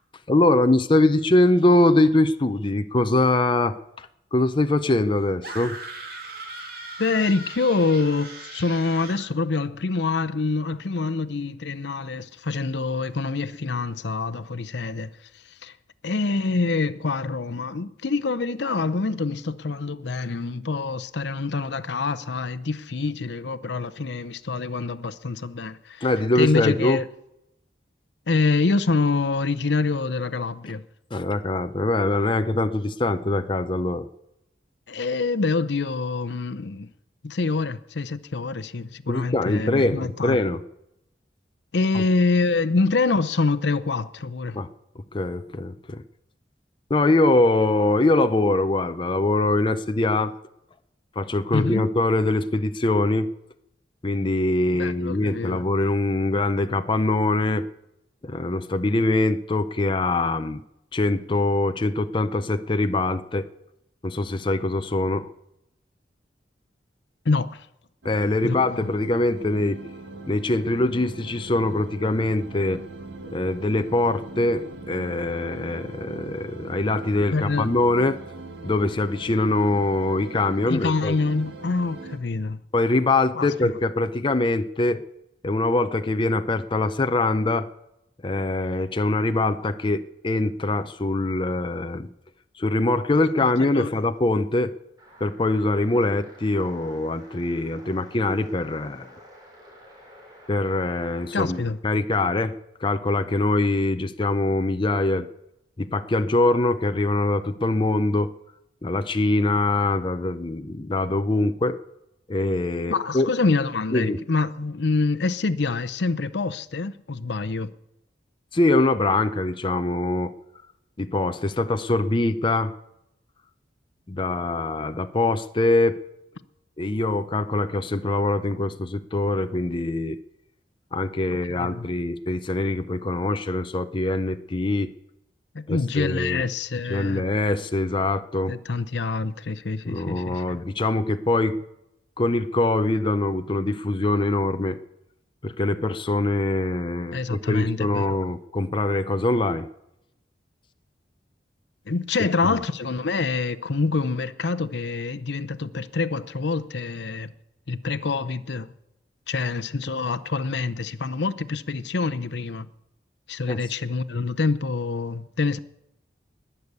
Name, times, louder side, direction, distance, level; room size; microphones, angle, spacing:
voice 1, 0.3-5.8 26.0-27.0 31.1-34.1 39.1-40.6 41.9-42.0 44.5-44.7 45.1-46.0 46.9-50.3 51.2-53.3 54.0-57.6 58.2-60.6 60.9-63.5 64.0-65.3 68.0-69.8 70.3-72.8 73.3-78.2 78.6-81.2 82.7-85.0 85.4-87.7 88.2-92.1 92.6-94.7 95.2-99.1 100.5-102.5 102.8-105.3 105.8-108.3 108.8-111.8 112.3-113.3 113.9-114.2 118.5-120.3 121.0-122.7 124.1-126.0 126.8-130.2 130.9-134.9 135.7-136.4 136.9-138.5 139.8-141.6 142.2-144.8 145.4-149.7 163.5-163.6, left 2 dB, 30° left, 0.5 m, -23 dB
sound 1, 5.4-9.3, right 2 dB, 55° right, 2.4 m, -39 dB
voice 2, 7.0-15.1 15.6-15.7 16.0-26.1 26.4-27.0 28.3-30.8 34.9-36.9 37.2-40.4 41.7-44.6 51.5-51.9 54.7-55.6 67.2-67.7 68.4-68.9 77.3-77.7 80.7-82.6 83.4-83.7 93.4-93.9 101.3-101.8 112.9-117.7 131.3-131.9 135.5-137.2 138.5-140.6 147.1-148.2 151.9-157.3 157.7-158.7 159.3-162.7 163.3-165.6, left 3 dB, 75° left, 0.6 m, -26 dB
sound 2, 68.0-82.2, right 2 dB, 85° right, 1.9 m, -40 dB
sound 3, 95.0-101.7, equal, 25° right, 4.0 m, -50 dB
20.5 x 6.9 x 8.1 m
head